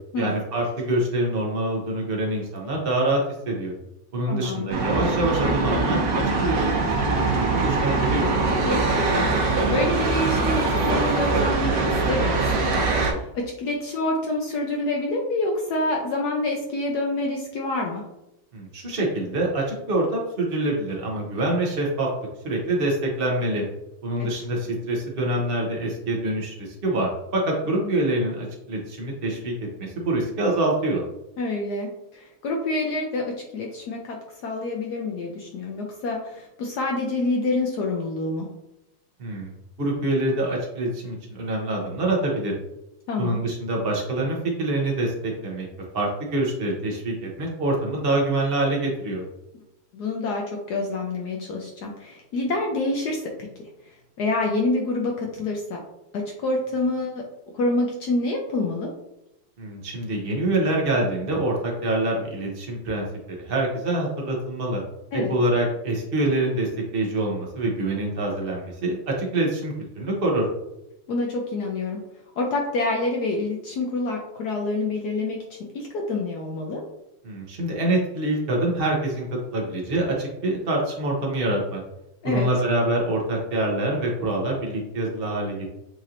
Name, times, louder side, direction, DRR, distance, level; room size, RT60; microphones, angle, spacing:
voice 1, 0.2-3.2 3.5-3.7 4.1-8.3 18.5-22.1 22.4-23.6 24.0-29.5 29.8-31.0 39.2-39.5 39.8-42.5 43.2-45.7 45.9-49.2 59.6-63.1 63.4-64.8 65.1-70.4 77.2-79.3 79.5-81.8 82.2-85.7, right 1 dB, 80° right, -2 dB, 0.5 m, -25 dB
voice 2, 4.3-4.7 8.6-18.1 24.2-24.3 27.7-27.9 31.4-38.5 43.1-43.4 49.9-53.3 53.6-55.8 56.1-57.2 57.5-58.9 65.1-65.3 71.1-72.0 72.4-76.8 82.2-82.5, left 2 dB, 75° left, 1 dB, 0.9 m, -27 dB
sound 1, 4.7-13.1, right 3 dB, 65° right, 1.3 m, -22 dB
6.2 x 2.9 x 2.5 m, 0.88 s
omnidirectional pair, 2.4 m